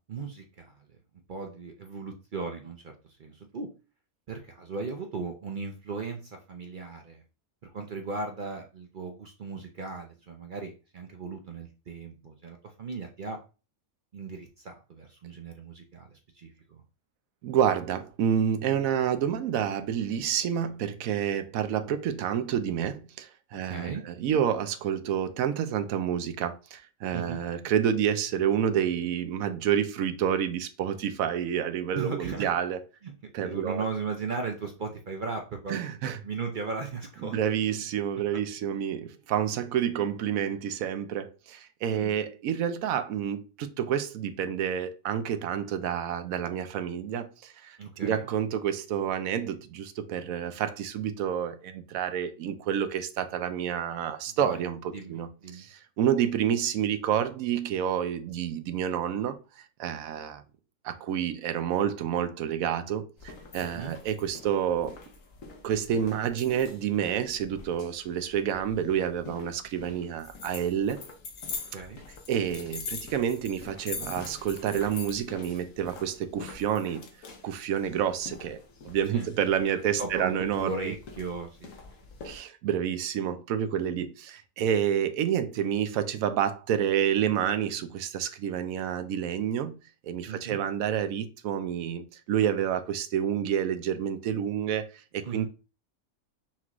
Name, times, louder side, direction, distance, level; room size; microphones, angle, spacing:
voice 1, 0.1-0.8 1.3-2.9 3.2-3.7 4.3-7.2 7.6-13.4 14.1-16.1 16.3-16.8 23.6-24.0 27.1-27.4 31.9-32.5 33.0-33.1 33.4-37.4 41.9-42.1 47.8-48.2 54.4-54.6 54.9-55.6 63.6-63.9 71.7-72.0 79.1-79.3 79.7-81.7 90.2-90.6 95.3-95.5, right 4 dB, 55° right, 0.5 m, -37 dB
voice 2, 17.4-32.8 33.3-33.8 35.7-36.2 37.2-59.4 59.8-60.4 60.8-65.0 65.6-71.0 72.3-77.1 77.4-78.6 78.8-80.9 82.2-89.8 90.0-95.5, right 9 dB, 75° right, 1.0 m, -29 dB
sound 1, 63.2-82.4, left 4 dB, 70° left, 1.2 m, -44 dB
5.7 x 2.5 x 3.0 m
omnidirectional pair, 1.5 m